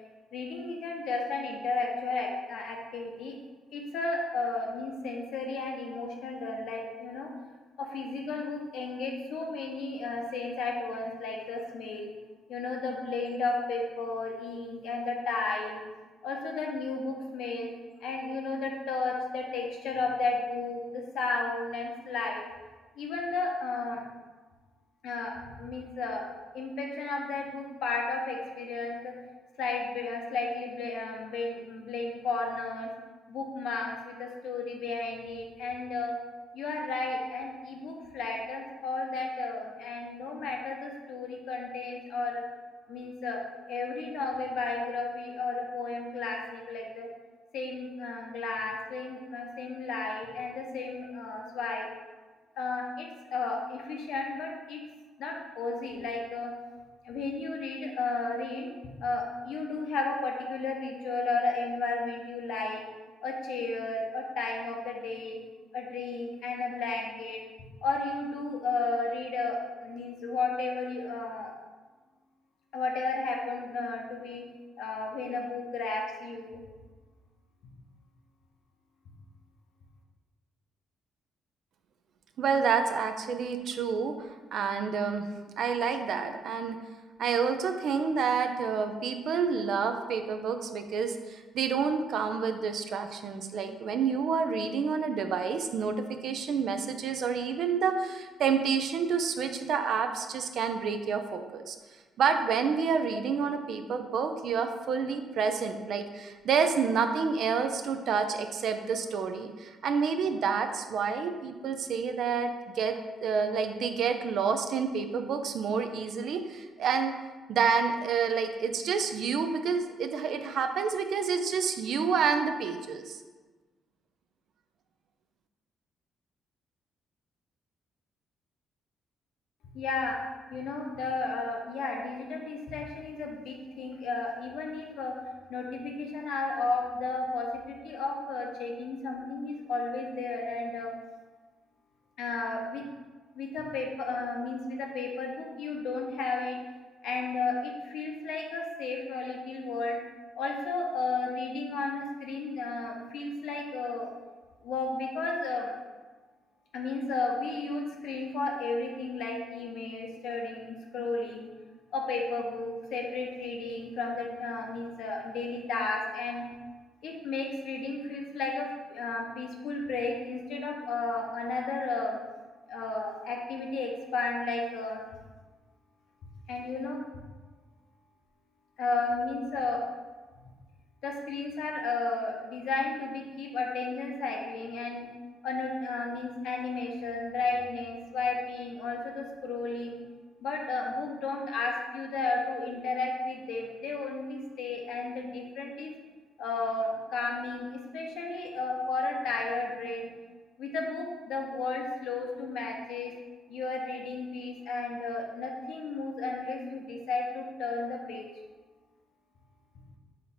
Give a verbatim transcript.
Reading isn't just an intellectual act- uh, activity; it's a uh, means sensory and emotional learn. Like you know, a physical book engage so many uh, sense at once, like the smell, you know, the blend of paper, ink, and the time. Also, the new book smell, and you know, the touch, the texture of that book, the sound and slide. Even the uh, uh, means uh, impression of that book part of experience, the slight uh, slightly bla- uh, bent, bent corners, bookmarks with a story behind it. And uh, you are right, an ebook flatters all that, uh, and no matter the story contains or means uh, every novel, biography, or a poem classic, like the same uh, glass, same uh, same light, and the same uh, swipe. Uh, it's uh, efficient, but it's not cozy. Like uh, when you read uh, read uh, you do have a particular ritual or a environment you like, a chair, a time of the day, a drink, and a blanket. Or you do uh, read uh, means whatever you uh, whatever happened uh, to be uh, when a book grabs you. Well, that's actually true, and um, I like that. And I also think that uh, people love paper books because they don't come with distractions. Like when you are reading on a device, notification messages, or even the temptation to switch the apps just can break your focus. But when we are reading on a paper book, you are fully present. Like there's nothing else to touch except the story, and maybe that's why people say that get uh, like they get lost in paper books more easily, and than uh, like it's just you, because it it happens because it's just you and the pages. Yeah, you know the uh, yeah, digital distraction is a big thing. Uh, even if uh, notification are off, the possibility of uh, checking something is always there. And uh, uh, with with a paper uh, means with a paper book you don't have it, and uh, it feels like a safe uh, little world. Also, uh, reading on a screen uh, feels like uh, work, because um, I means uh, we use screen for everything, like email, studying, scrolling, a paper book, separate reading from the uh, means uh, daily task, and it makes reading feels like a uh, peaceful break instead of uh, another uh, uh, activity expand. Like uh, and you know uh, means uh, the screens are uh, designed to be keep attention cycling, and uh, not- uh, means animation, brightness, swiping, also the scrolling. But uh, book don't ask you the, to interact with them. They only stay, and the different is uh, calming, especially uh, for a tired brain. With a book, the world slows to matches your reading pace, and uh, nothing moves unless you decide to turn the page.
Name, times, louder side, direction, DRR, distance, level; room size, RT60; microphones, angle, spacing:
voice 1, 0.3-3.4 3.7-7.3 7.8-12.1 12.5-15.8 16.2-17.7 18.0-22.4 23.0-24.0 25.0-26.3 26.5-29.1 29.6-32.9 33.3-36.2 36.5-42.4 42.9-43.4 43.7-47.1 47.5-51.9 52.6-54.8 55.2-56.5 57.0-58.7 59.0-62.8 63.2-65.4 65.7-67.4 67.8-71.5 72.7-74.4 74.8-76.6 129.7-130.2 130.5-135.1 135.5-140.9 142.2-142.8 143.3-146.6 147.0-150.0 150.4-154.1 154.6-155.7 156.7-161.5 161.9-166.5 167.0-172.2 172.7-175.0 176.5-177.0 178.8-179.8 181.0-185.1 185.4-190.0 190.4-196.0 196.4-200.1 200.6-203.1 203.5-208.3, left 3 dB, 80° left, 2 dB, 0.6 m, -33 dB
voice 2, 82.4-85.3 85.6-86.8 87.2-101.8 102.2-112.9 113.2-117.1 117.5-123.2, right 6 dB, 70° right, 7 dB, 0.4 m, -29 dB
4.2 x 2.6 x 4.0 m, 1.3 s
cardioid pair, 90°, 0 cm